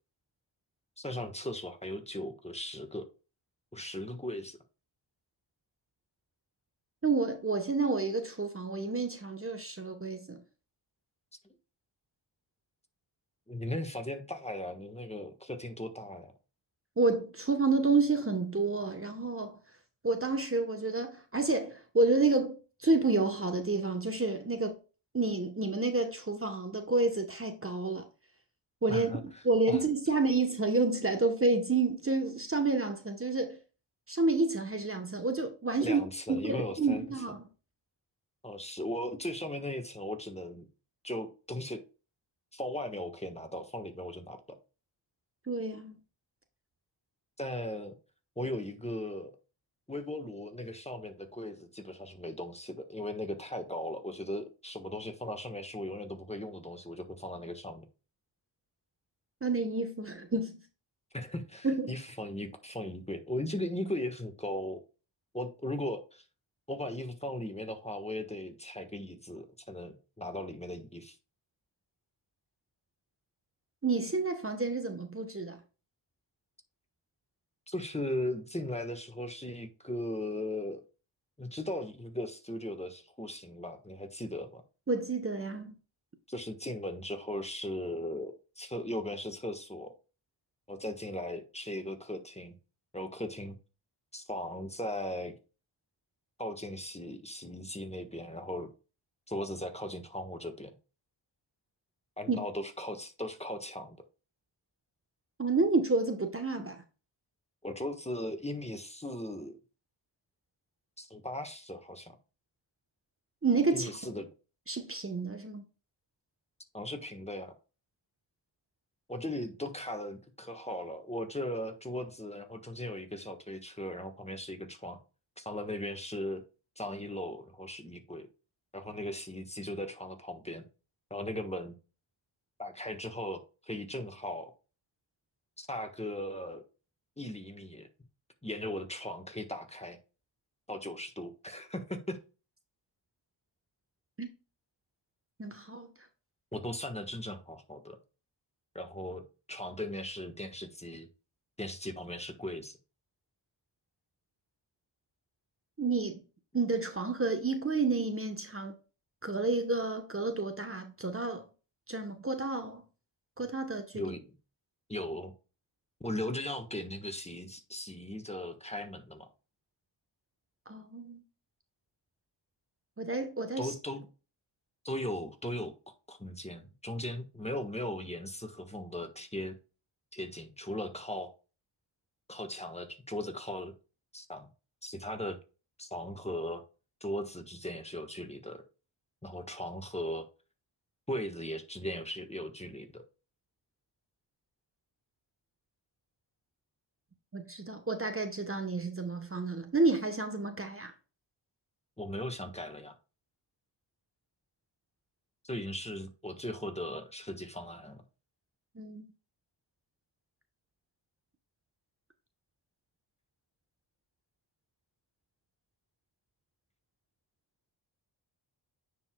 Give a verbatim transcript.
再上厕所还有九个、十个，有十个柜子。那我我现在我一个厨房，我一面墙就有十个柜子。你那个房间大呀，你那个客厅多大呀？我厨房的东西很多，然后我当时我觉得，而且我觉得那个最不友好的地方就是那个你你们那个厨房的柜子太高了，我连我连最下面一层用起来都费劲，就上面两层就是上面一层还是两层，我就完全两层，一共有够不三层。到。哦，是我最上面那一层，我只能就东西放外面我可以拿到，放里面我就拿不到。对呀。但我有一个微波炉，那个上面的柜子基本上是没东西的，因为那个太高了。我觉得什么东西放到上面是我永远都不会用的东西，我就会放到那个上面。那那衣服。衣服放衣放衣柜，我这个衣柜也很高。我如果我把衣服放里面的话，我也得踩个椅子才能拿到里面的衣服。你现在房间是怎么布置的？就是进来的时候是一个，你知道一个 studio 的户型吧？你还记得吗？我记得呀。就是进门之后是厕，右边是厕所，然后再进来是一个客厅，然后客厅床在靠近洗洗衣机那边，然后桌子在靠近窗户这边，啊，然后你都是靠都是靠墙的。哦，那你桌子不大吧？我桌子一米四乘八十，好像一米你那个墙四的，是平的，是吗？好像是平的呀。我这里都卡的可好了，我这桌子，然后中间有一个小推车，然后旁边是一个床，床的那边是脏衣篓，然后是衣柜，然后那个洗衣机就在床的旁边，然后那个门打开之后可以正好差个一厘米，沿着我的床可以打开到九十度。挺好的。我都算的正正好好的。然后床对面是电视机，电视机旁边是柜子。你你的床和衣柜那一面墙隔了一个隔了多大？走到这儿吗？过道过道的距有离？有，我留着要给那个洗衣机洗衣的开门的嘛，哦，我在我在想，都都都有都有空空间，中间没有没有严丝合缝的贴贴紧，除了靠靠墙的桌子靠墙，其他的床和桌子之间也是有距离的，然后床和柜子也之间也是有距离的。我知道，我大概知道你是怎么放的了。那你还想怎么改呀？我没有想改了呀，这已经是我最后的设计方案了。嗯，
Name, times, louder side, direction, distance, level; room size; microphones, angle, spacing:
voice 1, 1.0-3.1 3.7-4.6 13.5-16.3 28.9-29.8 35.8-37.2 38.4-40.7 41.0-41.8 42.5-44.4 47.4-47.9 48.4-49.3 49.9-57.9 61.1-64.8 65.3-66.2 66.7-71.2 77.7-80.8 81.4-84.6 86.3-89.9 90.7-92.5 92.9-93.6 94.1-95.4 96.4-98.7 99.3-100.7 102.2-104.0 107.6-109.6 111.0-112.1 113.7-114.3 116.7-117.5 119.1-125.0 125.4-126.4 126.8-128.3 128.7-130.7 131.1-131.7 132.6-134.5 135.6-136.6 137.2-137.9 138.4-140.0 140.7-142.2 146.5-148.0 148.7-149.2 149.5-151.1 151.6-152.8 163.9-164.3 164.9-165.3 166.0-169.3 173.6-174.0 174.8-175.7 176.1-179.5 180.1-181.3 182.3-183.7 184.1-184.5 184.8-185.4 185.8-186.6 187.0-188.6 189.2-190.2 191.1-193.0 202.0-202.9 205.4-208.0, left 1 dB, 15° left, 1.3 m, -38 dB
voice 2, 7.0-10.4 17.0-19.6 20.0-24.8 25.1-28.1 28.8-29.1 29.4-33.6 34.1-36.0 36.3-37.5 45.5-46.0 59.4-60.6 61.6-61.9 73.8-75.6 84.9-85.7 102.3-102.4 105.4-106.8 113.4-113.9 114.7-115.6 144.2-144.3 145.4-145.9 155.8-156.2 156.5-158.7 159.2-161.4 161.9-162.8 163.4-164.0 170.7-171.2 173.0-173.7 197.3-200.9 208.8-209.1, right 3 dB, 25° right, 1.1 m, -30 dB
9.6 x 4.7 x 2.3 m
cardioid pair, 60°, 49 cm